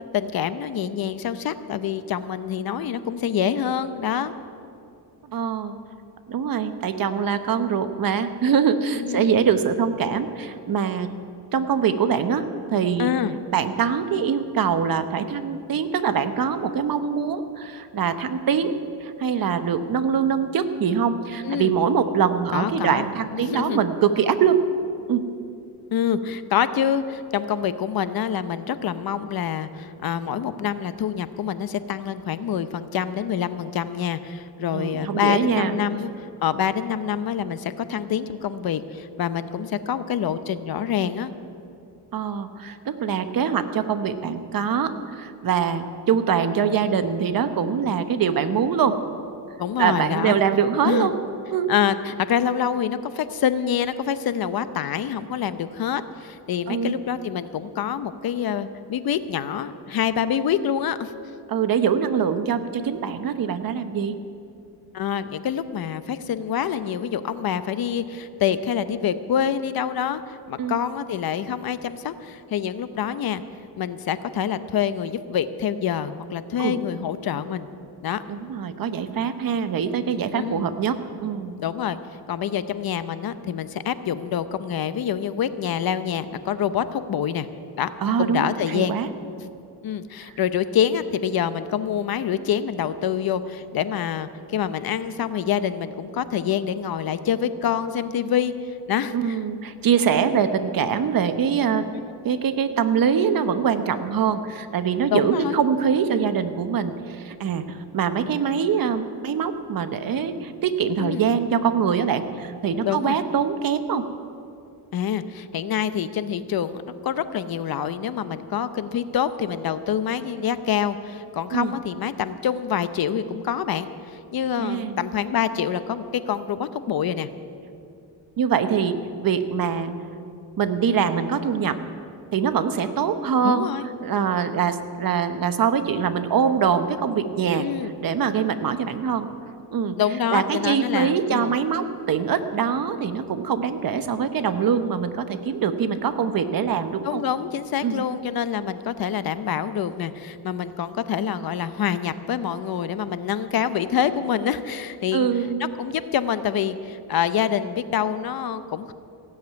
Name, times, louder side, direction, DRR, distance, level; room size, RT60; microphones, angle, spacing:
voice 1, 0.1-4.3 8.9-9.3 13.0-13.4 21.4-21.7 22.5-23.1 23.3-23.8 25.9-41.3 49.6-50.4 50.8-51.1 51.7-61.4 64.9-73.4 73.8-77.7 78.0-78.2 80.3-80.7 81.6-82.0 82.3-87.5 87.8-87.9 88.2-89.0 89.4-89.5 89.8-98.5 98.9-99.4 101.9-102.0 105.1-105.6 111.0-111.3 112.8-113.2 114.9-127.3 133.4-133.9 137.5-137.9 140.0-141.5 147.0-155.3 155.6-158.9, left 9 dB, 60° left, 13 dB, 0.8 m, -26 dB
voice 2, 5.3-5.7 6.3-11.1 11.5-13.1 13.5-18.7 19.0-24.6 25.1-25.3 34.7-36.1 42.1-49.0 49.8-51.1 51.5-51.7 56.7-57.0 61.5-64.2 70.6-70.8 76.6-76.8 78.3-81.6 88.0-89.1 90.2-90.3 99.1-101.9 102.2-114.0 121.5-121.8 124.6-125.0 128.4-129.9 130.6-131.8 132.3-133.7 134.0-137.7 138.0-139.3 139.7-140.0 140.3-147.2 147.8-148.0 155.1-155.6, right 7 dB, 55° right, 10 dB, 1.0 m, -23 dB
16.0 x 7.4 x 9.3 m, 2.5 s
cardioid pair, 105°, 40 cm